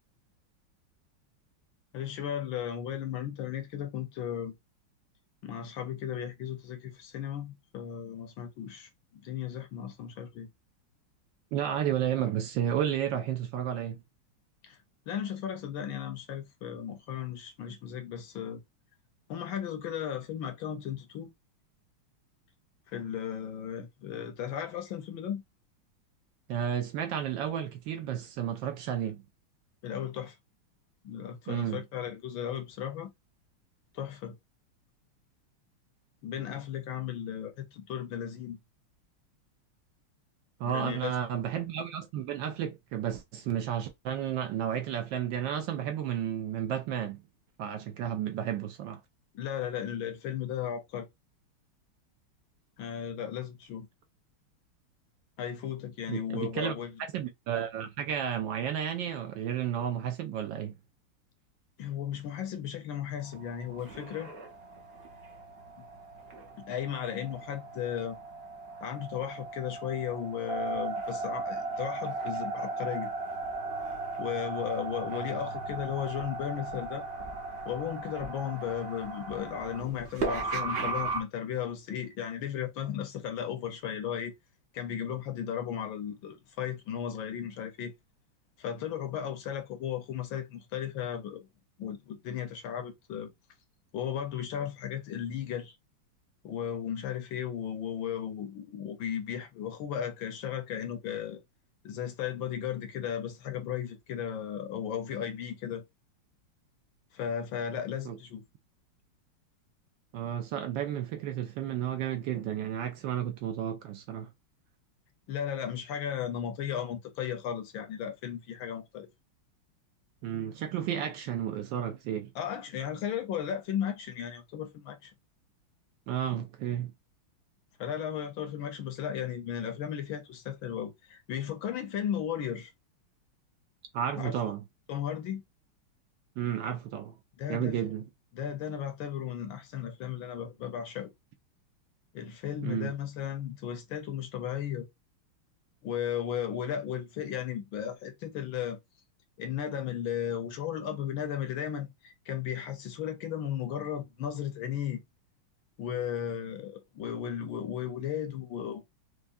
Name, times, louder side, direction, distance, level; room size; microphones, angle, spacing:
voice 1, 1.9-4.5 5.4-10.5 14.6-14.8 15.1-18.6 19.3-21.3 22.9-25.4 29.8-30.4 31.0-33.1 33.9-34.4 36.2-38.6 40.7-41.1 49.3-51.1 52.8-53.9 55.4-56.9 61.8-64.3 66.6-68.2 68.8-73.1 74.2-77.0 77.7-84.3 84.7-87.9 88.6-91.5 91.8-93.3 93.9-95.7 96.4-101.4 101.8-105.8 107.1-108.4 115.3-119.1 122.3-125.1 127.8-132.7 134.1-134.5 134.9-135.4 137.4-137.8 138.3-141.1 142.1-144.9 145.8-148.8 149.4-155.0 155.8-158.8, left 9 dB, 70° left, 1.4 m, -35 dB
voice 2, 11.5-14.0 26.5-29.2 31.5-31.8 40.6-47.2 47.6-49.0 56.1-56.7 57.1-60.7 108.1-108.2 110.1-114.3 120.2-122.3 126.1-126.9 133.9-134.6 136.4-137.2 137.5-138.1 142.6-142.9, right 9 dB, 75° right, 1.1 m, -32 dB
sound 1, 63.2-81.2, right 3 dB, 50° right, 0.7 m, -37 dB
4.7 x 2.2 x 2.6 m
omnidirectional pair, 2.3 m